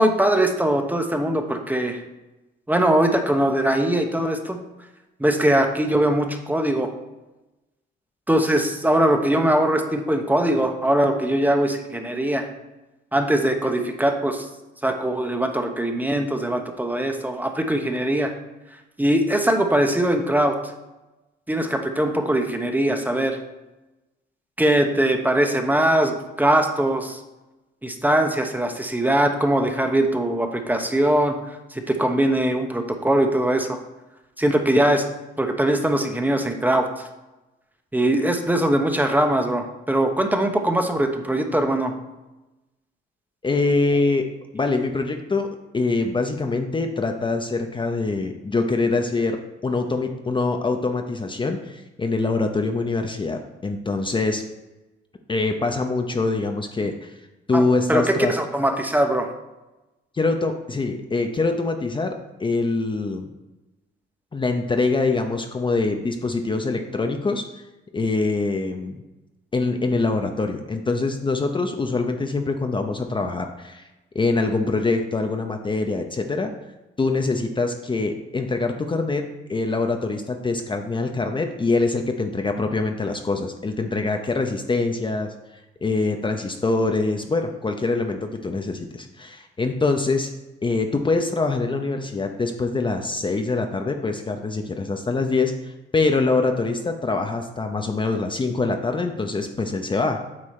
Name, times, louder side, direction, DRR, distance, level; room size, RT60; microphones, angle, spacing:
voice 1, 0.0-2.0 2.7-4.6 5.2-6.9 8.3-12.5 13.1-14.5 14.8-18.3 19.0-20.6 21.5-23.4 24.6-27.2 27.8-33.8 34.4-35.0 35.4-37.1 37.9-41.9 57.5-57.6 57.9-59.3, right 1 dB, 10° right, 5 dB, 1.0 m, -21 dB
voice 2, 43.4-54.4 55.3-57.2 57.5-58.3 60.1-63.3 64.3-67.6 67.9-69.0 69.5-73.9 74.1-76.5 77.0-85.3 85.8-90.3 90.6-100.2, left 3 dB, 25° left, 5 dB, 0.7 m, -24 dB
8.5 x 4.8 x 4.4 m, 1.0 s
cardioid pair, 90°, 20 cm